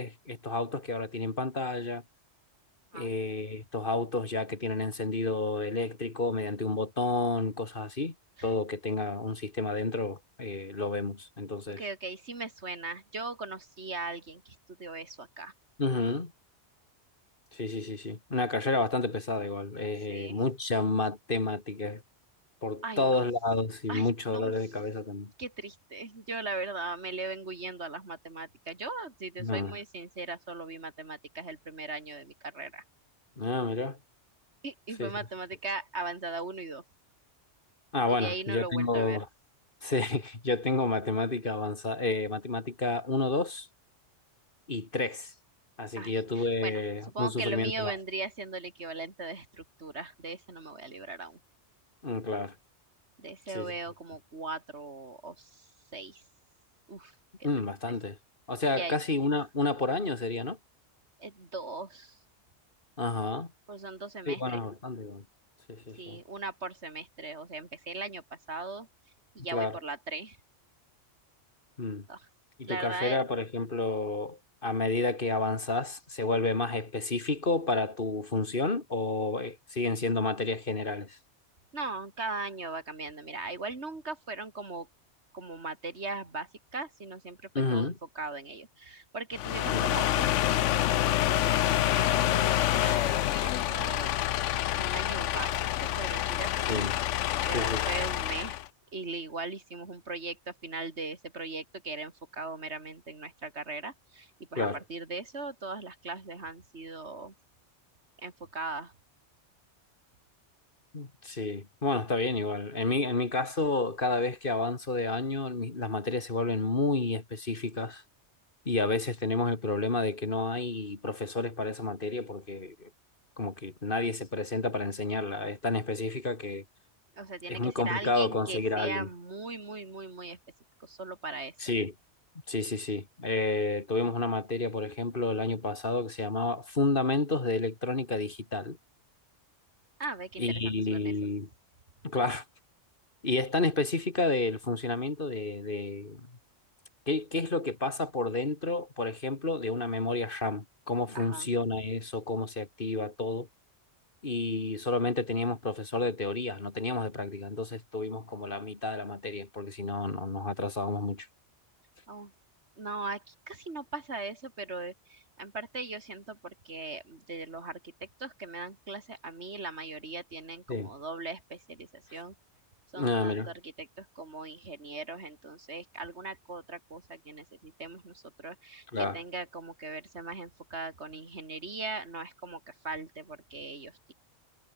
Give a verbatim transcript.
estos autos que ahora tienen pantalla, Ah, eh, estos autos ya que tienen encendido eléctrico mediante un botón, cosas así. Todo que tenga un sistema dentro, eh, lo vemos. ok, Entonces, ok, sí me suena. Yo conocí a alguien que estudió eso acá. ujú. Sí, sí, sí, sí. Una carrera bastante pesada igual. Eh, Sí. mucha matemática por Ay, no. todos lados y Ay, mucho no. dolor de cabeza también. Qué triste. Yo la verdad me le vengo yendo a las matemáticas. Yo, si te soy muy No, sincera, solo vi matemáticas el primer año de mi carrera. no, mira. Y, y fue Sí, sí. matemática avanzada uno y dos. Ah, Y de bueno, ahí no yo lo he vuelto a ver. tengo, sí, yo tengo matemática avanzada, eh, matemática uno dos y tres. Así que Ay, yo bueno, tuve un supongo que lo sufrimiento mío más. vendría siendo el equivalente de estructura. De ese no me voy a librar aún. Mm, claro, De ese sí, veo sí. como cuatro o seis. Uf, qué Mm, triste. bastante. O sea, Ya casi una, una por año sería, ¿no? es dos, Ajá. pues son dos Sí, semestres. bueno, bastante igual. Sí, sí, sí. Sí, una por semestre. O sea, empecé el año pasado y ya voy por Claro. la tres. Mm. Ah, ¿Y tu la verdad, carrera, por ejemplo, a medida que avanzás, se vuelve más específico para tu función o eh, siguen siendo materias generales? no, cada año va cambiando. Mira, igual nunca fueron como, como materias básicas, sino siempre fue todo Ujú. enfocado en ello. Porque tenemos un año básico, por decir así, Sí, sí, que sí. fue un mes. Y le igual hicimos un proyecto a final de ese proyecto que era enfocado meramente en nuestra carrera. Y pues a Claro. partir de eso, todas las clases han sido enfocadas. Sí, bueno, está bien igual. En mi, en mi caso, cada vez que avanzo de año, mi- las materias se vuelven muy específicas y a veces tenemos el problema de que no hay profesores para esa materia porque como que nadie se presenta para enseñarla. Es tan específica que O sea, es tiene que muy ser complicado alguien que conseguir a sea alguien. muy, muy, muy, muy específico, solo para eso. Sí, sí, sí, sí. Eh, tuvimos una materia, por ejemplo, el año pasado que se llamaba Fundamentos de Electrónica Digital. Ah, ve qué interesante suena eso. Y claro, y es tan específica del funcionamiento de, de qué, qué es lo que pasa por dentro, por ejemplo, de una memoria RAM, cómo Ajá. funciona eso, cómo se activa todo. Y solamente teníamos profesor de teoría, no teníamos de práctica, entonces tuvimos como la mitad de la materia, porque si no, no nos atrasábamos mucho. Oh, no, aquí casi no pasa eso, pero eh, en parte yo siento porque de los arquitectos que me dan clase, a mí la mayoría tienen Sí. como doble especialización. Son Ah, tanto mira. arquitectos como ingenieros, entonces alguna co- otra cosa que necesitemos nosotros que Claro. tenga como que verse más enfocada con ingeniería, no es como que falte porque ellos tienen.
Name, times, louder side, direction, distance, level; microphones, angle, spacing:
voice 1, 0.0-2.0 2.9-8.1 8.4-11.8 15.8-16.3 17.5-22.0 22.6-25.3 29.4-29.8 33.4-34.0 35.0-35.1 37.9-39.3 39.8-43.7 44.7-45.3 45.8-47.9 52.0-52.5 53.5-53.7 57.4-58.2 58.5-60.6 63.0-63.5 64.3-65.2 65.7-66.2 69.5-69.8 71.8-72.1 72.6-81.2 87.5-88.0 89.7-89.9 96.7-96.9 97.5-97.9 104.6-104.8 110.9-118.0 118.7-122.9 123.4-126.6 127.5-129.1 131.6-131.9 132.5-138.8 140.4-141.5 142.0-142.4 143.2-146.3 147.1-153.5 154.2-161.3 170.7-170.9 172.1-172.2 172.9-173.5 178.9-179.2, left 3 dB, 50° left, 2.4 m, -30 dB
voice 2, 11.8-15.5 20.1-20.4 22.8-23.3 23.9-24.6 25.4-32.8 34.6-36.8 38.1-39.2 46.0-46.8 47.1-51.4 53.2-56.2 56.9-57.1 57.4-57.5 58.8-59.0 61.2-62.2 63.7-64.6 66.0-68.9 69.4-70.4 72.1-72.3 72.6-73.2 81.7-84.9 85.3-87.4 87.7-94.2 94.7-95.6 95.8-96.8 97.5-98.6 98.9-107.3 108.2-108.9 127.2-130.4 130.8-131.5 140.0-141.1 151.1-151.5 162.1-162.3 162.8-172.3 172.9-184.1, right 3 dB, 70° right, 3.6 m, -39 dB
sound 1, 89.3-98.7, left 13 dB, 90° left, 1.0 m, -27 dB
omnidirectional pair, 1.2 m